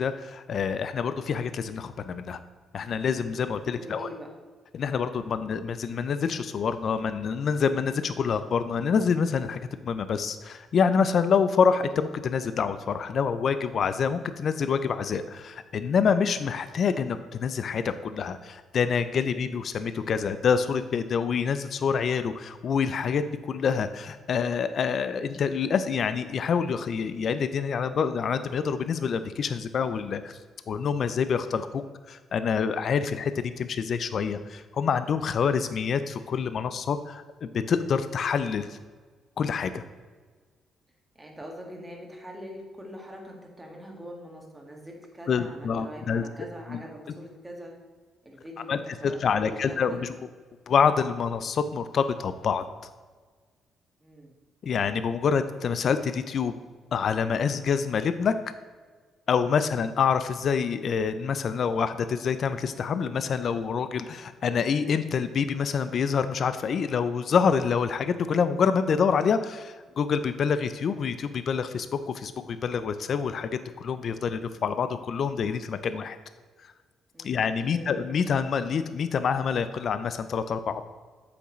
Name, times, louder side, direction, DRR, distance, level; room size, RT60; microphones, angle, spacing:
voice 1, 0.0-2.4 2.7-4.1 4.7-30.4 30.7-38.8 39.4-39.8 45.3-46.3 46.7-46.8 48.7-50.1 50.7-52.7 54.6-56.5 56.9-58.3 59.3-76.2 77.2-80.8, left 6 dB, 55° left, 11 dB, 0.4 m, -27 dB
voice 2, 3.8-4.3 41.1-46.9 47.2-47.7 48.2-50.0 54.0-54.4 77.1-77.3 77.6-77.9, equal, 15° right, 0 dB, 1.7 m, -43 dB
7.8 x 5.9 x 3.1 m, 1.5 s
cardioid pair, 90°, 0 cm